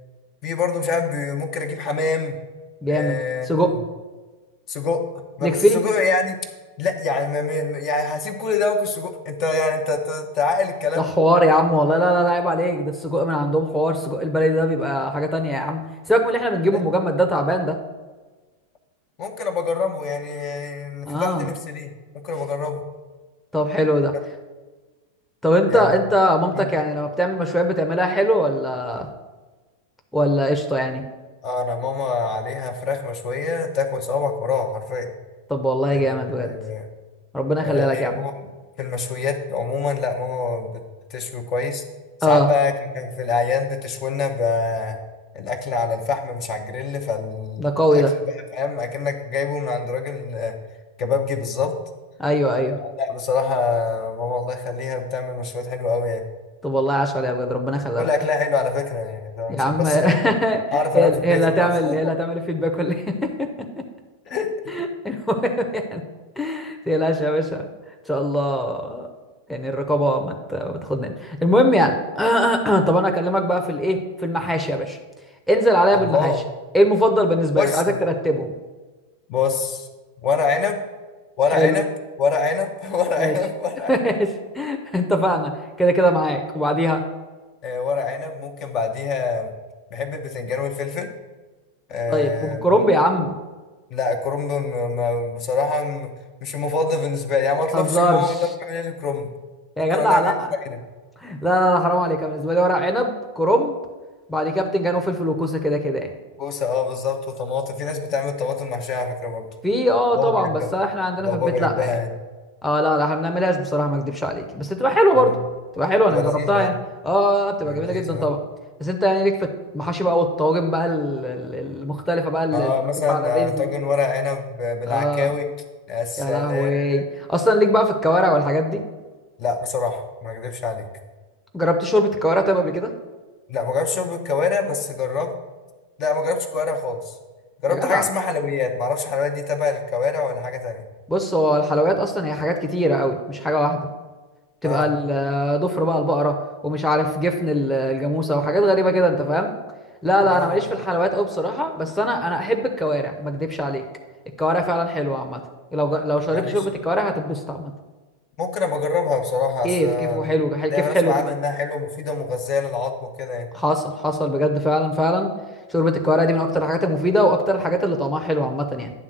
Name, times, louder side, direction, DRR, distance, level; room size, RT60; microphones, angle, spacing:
voice 1, 0.4-2.4 2.9-3.8 4.7-5.0 5.4-6.4 6.8-11.1 16.7-16.8 19.2-21.9 22.2-22.8 25.7-26.0 26.5-26.7 31.4-35.1 35.9-36.9 37.6-38.5 38.8-40.8 41.1-41.8 42.3-45.0 45.3-47.7 47.9-50.5 51.0-51.7 52.7-56.2 58.0-60.3 60.7-62.0 64.3-64.5 75.9-76.4 77.6-78.1 79.3-79.9 80.2-80.8 81.4-81.8 82.2-84.0 87.6-89.5 89.9-91.1 91.9-92.8 93.9-96.1 96.4-98.3 98.6-99.3 99.8-100.8 106.4-109.5 110.2-110.7 111.2-112.1 115.1-115.4 116.1-116.7 117.6-118.3 122.5-125.5 125.9-127.0 129.4-130.9 133.5-135.3 136.0-137.1 137.6-140.8 144.6-144.9 150.3-150.6 156.3-156.7 158.4-160.3 160.7-163.5, left 4 dB, 35° left, 4 dB, 0.9 m, -25 dB
voice 2, 2.8-3.2 3.5-3.7 5.4-5.8 11.0-15.8 16.1-17.8 21.1-21.5 23.5-24.1 25.4-29.1 30.1-31.0 35.5-36.5 37.3-38.2 42.2-42.5 47.6-48.1 52.2-52.7 56.6-58.1 59.5-63.5 64.7-66.0 66.4-67.7 68.1-69.1 69.5-75.0 75.5-76.3 76.7-78.5 81.5-81.8 83.2-83.3 83.9-84.3 84.5-87.0 92.1-93.4 97.7-98.2 99.8-100.4 101.2-103.8 104.3-106.1 109.6-111.9 112.6-115.4 115.8-116.7 117.0-118.4 118.8-122.7 123.1-123.6 124.9-125.3 126.2-127.0 127.3-128.8 131.5-132.9 137.7-138.0 141.1-143.9 144.6-146.4 146.6-149.5 150.0-153.8 154.4-155.4 155.7-157.7 159.6-161.3 163.5-165.3 165.7-168.9, equal, 5° left, 3 dB, 0.9 m, -21 dB
9.8 x 3.6 x 6.4 m, 1.3 s
figure-of-eight pair, 90°, 0 cm